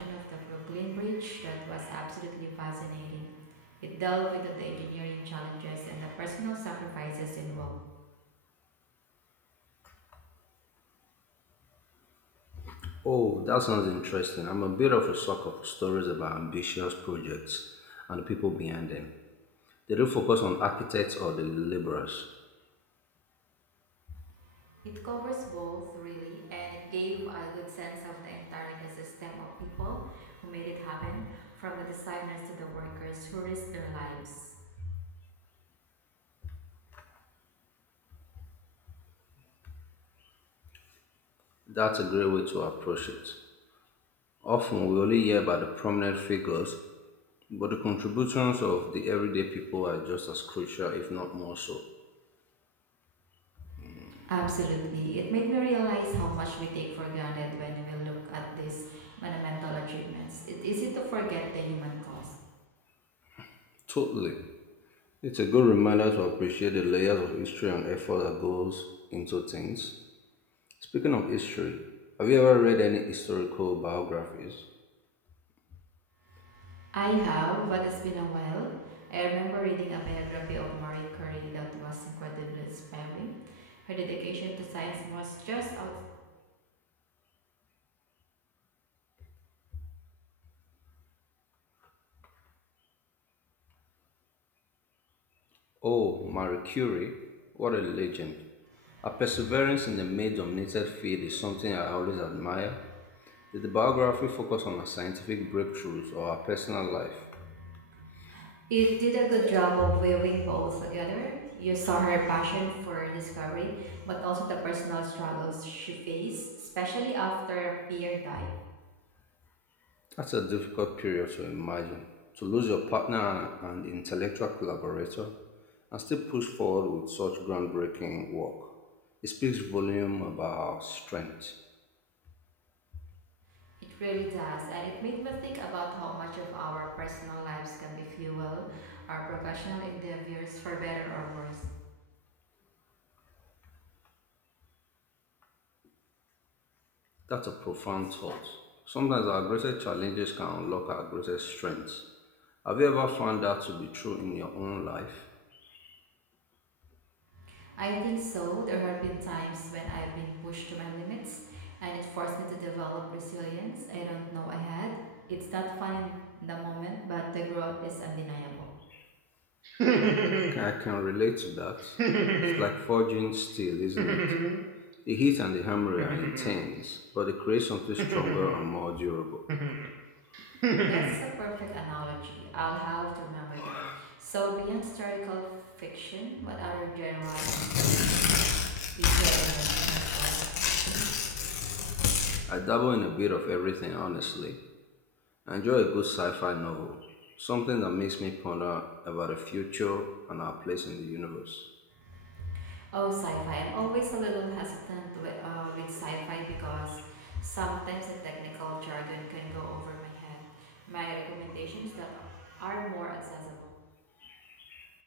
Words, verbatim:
of the Brooklyn Bridge that was absolutely fascinating. It delved into the engineering challenges and the personal sacrifices involved. Oh, that sounds interesting. I'm a bit of a sucker for stories about ambitious projects and the people behind them. They don't focus on architects or the laborers. It covers both, really, and it gave a good sense of the entire ecosystem of people who made it happen, from the designers to the workers who risked their lives. That's a great way to approach it. Often we only hear about the prominent figures, but the contributions of the everyday people are just as crucial, if not more so. Absolutely. It made me realize how much we take for granted when we look at these monumental achievements. It's easy to forget the human cost. Totally. It's a good reminder to appreciate the layers of history and effort that goes into things. Speaking of history, have you ever read any historical biographies? I have, but it's been a while. I remember reading a biography of Marie Curie that was incredibly inspiring. Her dedication to science was just out. Oh, Marie Curie, what a legend. Her perseverance in the male dominated field is something I always admire. Did the biography focus on her scientific breakthroughs or her personal life? It did a good job of weaving both together. You saw her passion for discovery, but also the personal struggles she faced, especially after Pierre died. That's a difficult period to imagine. To lose your partner and intellectual collaborator and still push forward with such groundbreaking work. It speaks volume about our strength. It really does, and it made me think about how much of our personal lives can be fuel our professional endeavors for better or worse. That's a profound thought. Sometimes our greatest challenges can unlock our greatest strengths. Have you ever found that to be true in your own life? I think so. There have been times when I've been pushed to my limits and it forced me to develop resilience I don't know I had. It's not fun in the moment, but the growth is undeniable. I can relate to that. It's like forging steel, isn't it? The heat and the hammering are intense, but they create something stronger and more durable. That's a perfect analogy. I'll have to remember that. So, beyond historical fiction, what other genres do you enjoy in? I dabble in a bit of everything, honestly. I enjoy a good sci fi novel, something that makes me ponder about the future and our place in the universe. Oh, sci-fi. I'm always a little hesitant with, uh, with sci-fi because sometimes the technical jargon can go over my head. My recommendations that are more accessible.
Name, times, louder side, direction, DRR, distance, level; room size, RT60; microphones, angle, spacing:
voice 1, 0.0-7.8 24.6-34.2 53.9-62.3 76.3-86.2 98.8-99.1 100.3-100.5 101.3-101.4 103.2-103.7 105.1-105.2 106.1-106.3 107.1-118.5 133.8-141.6 157.4-168.7 180.8-190.4 190.9-191.0 202.0-213.7, right 3 dB, 75° right, -1 dB, 1.8 m, -34 dB
voice 2, 13.0-19.1 19.9-22.3 36.9-37.0 41.7-43.4 44.4-46.8 47.5-51.8 53.8-54.1 63.3-63.5 63.9-64.4 65.2-68.9 69.1-69.9 70.9-71.8 72.2-74.6 95.8-97.1 97.5-98.4 99.0-102.8 103.5-107.2 108.2-108.4 120.2-122.0 122.4-125.3 125.9-128.7 129.2-131.5 147.3-148.6 148.9-152.0 152.6-155.3 155.6-156.0 168.9-169.0 170.5-172.0 172.4-174.2 175.1-179.4 183.5-184.0 190.9-191.0 192.5-194.6 195.5-197.0 197.2-201.7 214.2-214.9, left 5 dB, 20° left, 7 dB, 0.4 m, -30 dB
sound 1, 169.7-170.6 172.0-172.7 174.0-174.6 176.0-176.6 178.0-178.6 179.5-179.9 180.3-181.2, right 4 dB, 35° right, 0.8 m, -28 dB
Tearing, 187.3-192.4, left 6 dB, 65° left, 0.8 m, -28 dB
7.9 x 4.2 x 3.7 m, 1.2 s
hypercardioid pair, 125°, 10 cm